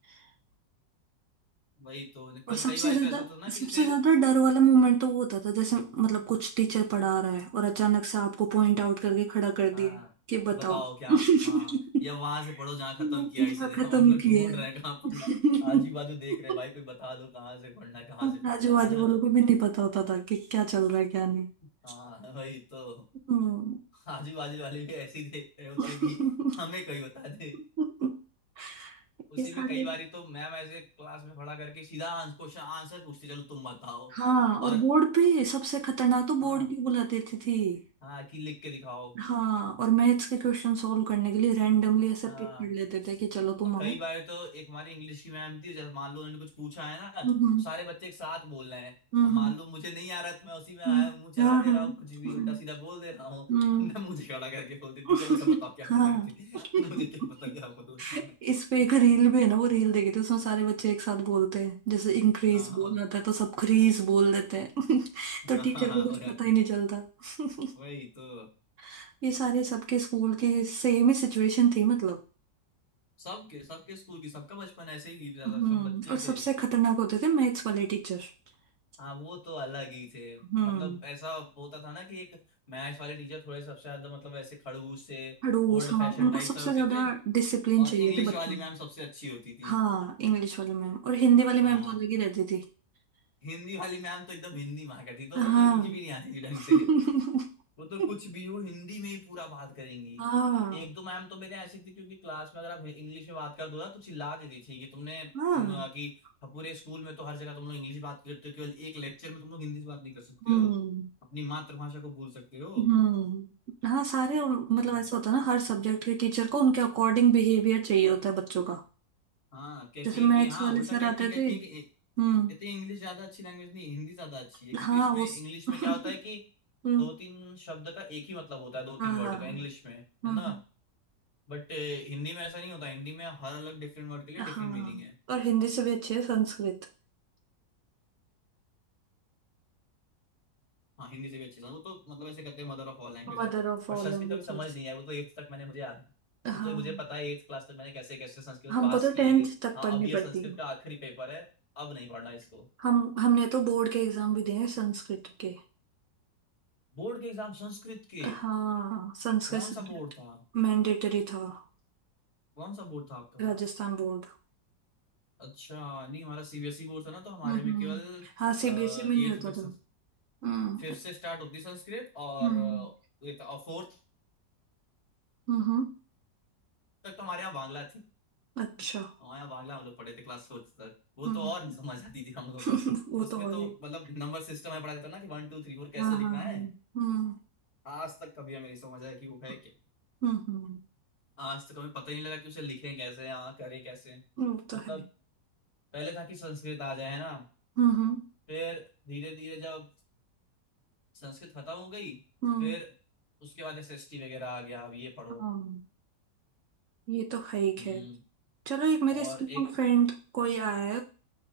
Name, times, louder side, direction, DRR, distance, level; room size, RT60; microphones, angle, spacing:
voice 1, 1.8-3.9 9.7-10.1 10.5-11.7 12.0-15.3 15.6-19.1 21.8-23.0 23.9-26.1 26.6-27.6 29.3-34.1 34.6-34.8 36.4-36.7 38.0-39.1 42.2-42.7 43.8-47.3 47.6-48.9 49.2-58.3 62.5-63.0 65.4-66.5 67.7-68.5 73.2-76.4 79.0-82.4 82.7-85.3 85.7-87.1 87.8-89.7 91.6-92.0 93.4-96.8 97.8-100.2 100.7-106.1 106.4-110.7 111.3-112.9 114.7-115.0 119.5-121.8 122.6-126.4 127.0-130.6 131.5-135.2 141.0-143.5 143.9-146.0 146.6-149.5 149.7-151.5 151.7-152.7 156.9-158.4 159.5-160.4 162.6-163.5 165.4-168.3 168.6-169.7 170.8-172.9 173.2-174.0 177.0-177.9 178.8-178.9 179.2-182.7 183.2-186.7 187.8-189.7 191.4-194.2 194.9-195.1 195.9-197.5 198.5-199.8 201.1-202.2 202.6-202.9 203.4-205.5 207.8-208.2 209.1-209.6, left 2 dB, 40° left, -1 dB, 1.4 m, -40 dB
voice 2, 2.5-10.0 10.3-10.8 11.1-12.0 13.0-14.6 15.0-15.8 16.5-16.6 18.2-21.5 23.3-23.8 25.8-26.5 27.8-28.2 28.6-28.9 29.4-29.9 34.1-37.8 39.2-44.0 47.2-47.6 49.1-49.5 50.9-51.1 51.4-51.9 52.2-52.6 53.5-53.9 55.1-55.6 55.9-57.0 58.0-67.7 68.8-72.2 75.5-78.3 80.5-81.0 85.4-88.6 89.6-92.6 95.4-96.0 96.7-97.5 98.0-98.1 100.2-100.8 105.3-105.8 110.5-111.1 112.8-113.5 113.8-118.8 120.0-121.6 122.2-122.5 124.7-125.4 125.7-125.9 126.8-127.1 129.0-129.6 130.2-130.5 134.4-135.0 135.3-136.8 143.3-144.6 146.4-146.9 148.7-150.5 152.8-155.6 158.2-159.7 160.5-161.6 163.4-164.3 167.4-168.0 168.4-169.7 170.4-170.8 172.4-172.9 175.5-175.9 178.6-179.1 181.2-181.5 182.6-183.7 186.0-187.4 190.2-190.8 194.4-194.9 197.8-198.2 202.4-202.7 205.4-205.8 207.1-208.0 208.7-209.3 209.6-211.0, right 8 dB, 70° right, 3 dB, 0.7 m, -27 dB
5.5 x 2.3 x 3.8 m, 0.35 s
omnidirectional pair, 2.0 m